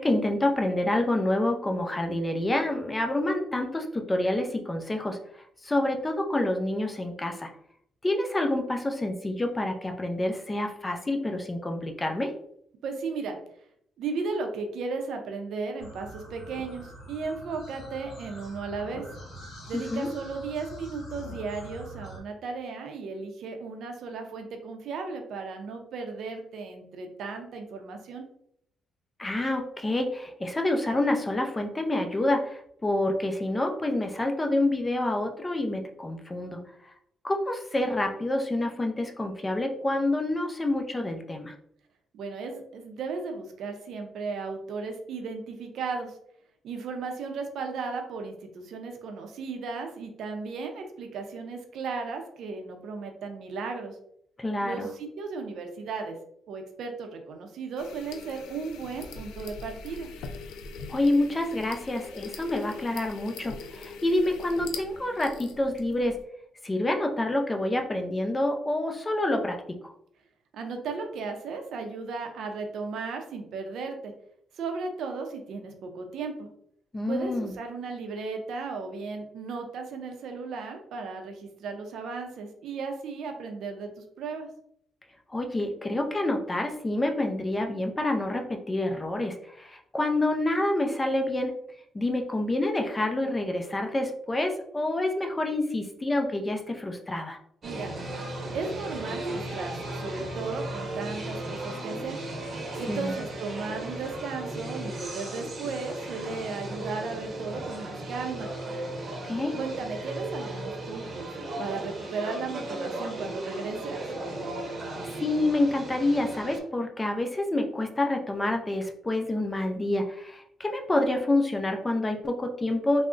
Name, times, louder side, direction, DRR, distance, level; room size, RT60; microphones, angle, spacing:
voice 1, 0.0-5.2 5.6-7.5 8.0-12.3 19.7-20.1 29.2-36.6 37.2-41.5 54.4-54.9 60.9-66.2 66.6-69.6 69.8-69.9 76.9-77.5 85.3-91.5 91.9-97.4 102.9-103.1 109.2-109.6 115.2-123.1, left 1 dB, 20° left, 4 dB, 0.4 m, -27 dB
voice 2, 12.8-13.4 14.0-19.1 19.7-28.3 42.1-46.2 46.6-54.0 54.6-56.2 56.5-60.1 70.5-74.1 74.5-76.5 77.1-84.5 97.6-97.9 98.5-102.2 102.8-108.5 109.5-111.3 111.6-114.0, right 4 dB, 70° right, 4 dB, 0.5 m, -35 dB
sound 1, 15.8-22.2, left 1 dB, 60° left, 1.0 m, -44 dB
sound 2, 57.8-66.2, left 4 dB, 90° left, 0.3 m, -42 dB
sound 3, 97.6-116.6, right 1 dB, 40° right, 0.8 m, -36 dB
3.6 x 2.0 x 2.4 m, 0.71 s
cardioid pair, 90°, 0 cm